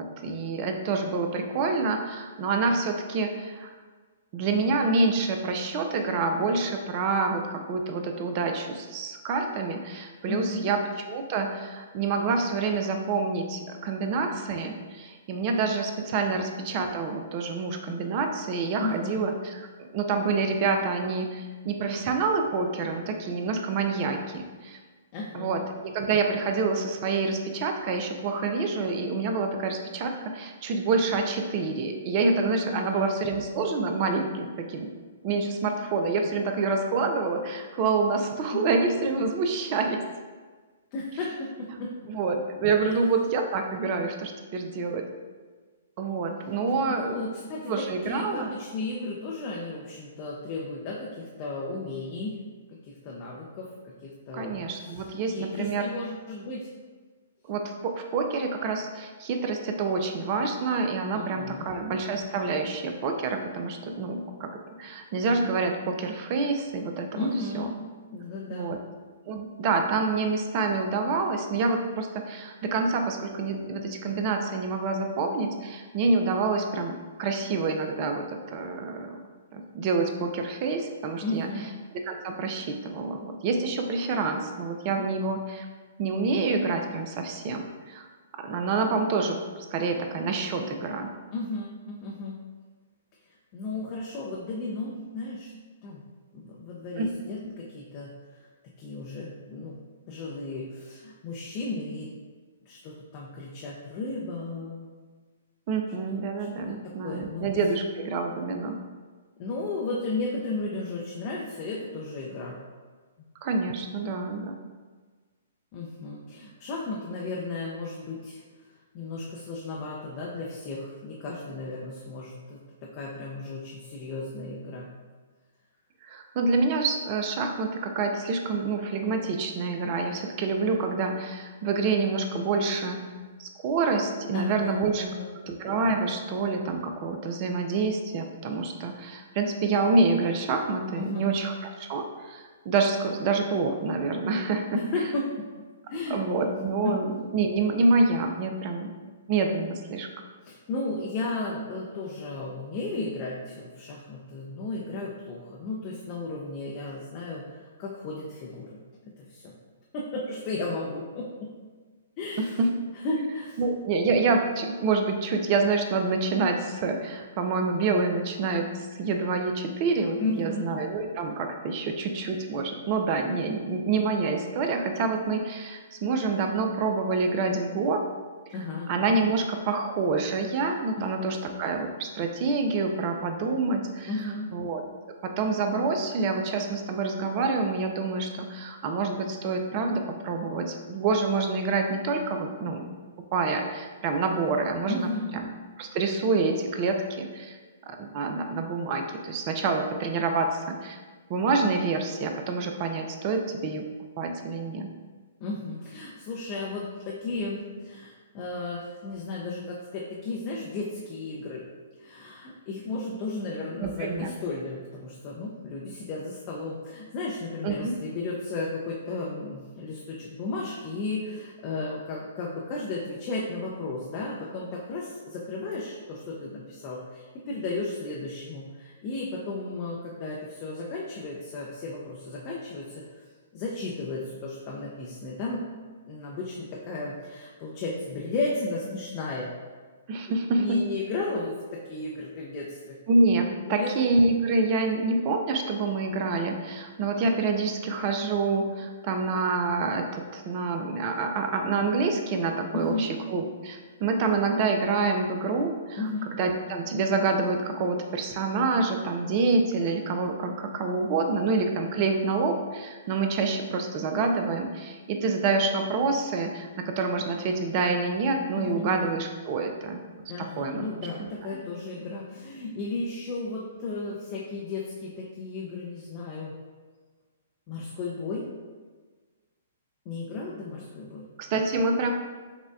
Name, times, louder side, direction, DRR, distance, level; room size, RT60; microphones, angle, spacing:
voice 1, 0.0-3.7 4.3-10.8 11.1-24.8 25.3-34.9 35.2-40.0 42.1-45.1 46.0-47.1 47.7-48.5 54.3-55.9 57.5-67.3 67.5-67.7 68.5-68.8 69.3-79.2 79.5-81.5 82.1-85.7 86.0-88.1 88.4-91.1 97.0-97.1 105.7-108.8 113.4-114.5 126.1-133.0 133.4-135.1 135.4-144.8 146.1-148.9 149.3-150.1 162.6-162.7 163.6-178.0 178.9-184.1 184.5-184.8 185.2-192.9 193.3-195.5 195.8-197.6 197.9-201.0 201.3-203.8 204.2-204.9 213.8-214.3 217.6-217.9 240.1-240.8 243.1-256.0 256.3-270.0 270.4-270.9 271.2-271.3 281.4-282.1, right 4 dB, 40° right, 4 dB, 0.4 m, -27 dB
voice 2, 10.3-10.6 16.3-16.4 18.8-19.2 25.1-25.5 32.7-33.1 38.5-38.6 40.9-41.9 42.8-43.0 46.9-52.3 52.7-56.7 61.1-61.7 67.2-67.8 68.1-68.8 81.2-81.7 91.3-92.4 93.5-95.5 95.8-96.0 96.3-98.1 98.8-99.8 100.1-102.1 102.7-104.9 106.7-107.5 109.4-112.6 115.7-118.4 118.9-124.9 134.3-135.3 141.0-141.3 144.7-145.4 145.9-146.2 146.8-146.9 150.4-159.5 159.9-161.5 162.2-162.6 163.0-163.6 170.2-170.6 178.5-178.9 181.0-181.1 184.1-184.5 194.9-195.3 205.4-211.6 212.0-233.0 233.5-235.6 236.1-239.5 240.6-243.0 243.7-243.9 252.7-253.1 256.0-256.3 268.5-268.9 270.3-276.5 277.7-278.4 280.1-281.2, left 3 dB, 35° left, -3 dB, 0.5 m, -34 dB
5.6 x 2.2 x 2.3 m, 1.4 s
figure-of-eight pair, 120°, 0 cm